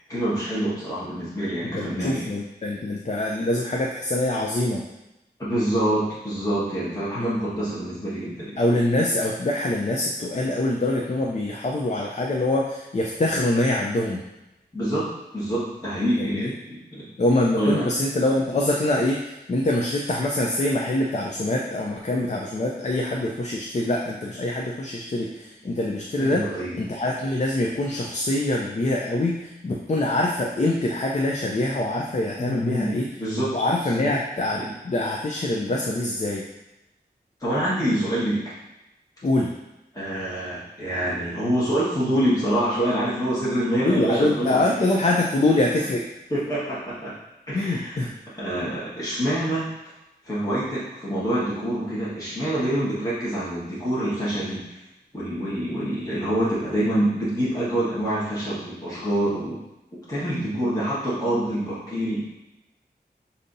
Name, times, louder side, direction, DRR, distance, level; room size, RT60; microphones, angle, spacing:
voice 1, 0.1-2.2 5.4-8.6 14.7-17.0 17.6-17.8 26.2-26.8 32.4-32.9 33.2-33.5 33.8-34.0 34.5-34.7 37.4-38.4 39.9-44.7 46.3-47.1 47.5-48.1 48.3-49.7 50.2-54.6 55.1-59.6 60.1-62.2, right 1 dB, 20° left, -9 dB, 1.4 m, -26 dB
voice 2, 1.7-4.8 7.2-7.3 8.6-14.2 16.2-16.5 17.2-26.5 26.8-33.0 33.5-36.4 39.2-39.5 43.8-46.0 47.5-48.1, left 1 dB, 40° left, -2 dB, 0.5 m, -24 dB
6.7 x 2.8 x 2.6 m, 0.94 s
wide cardioid pair, 65°, 18 cm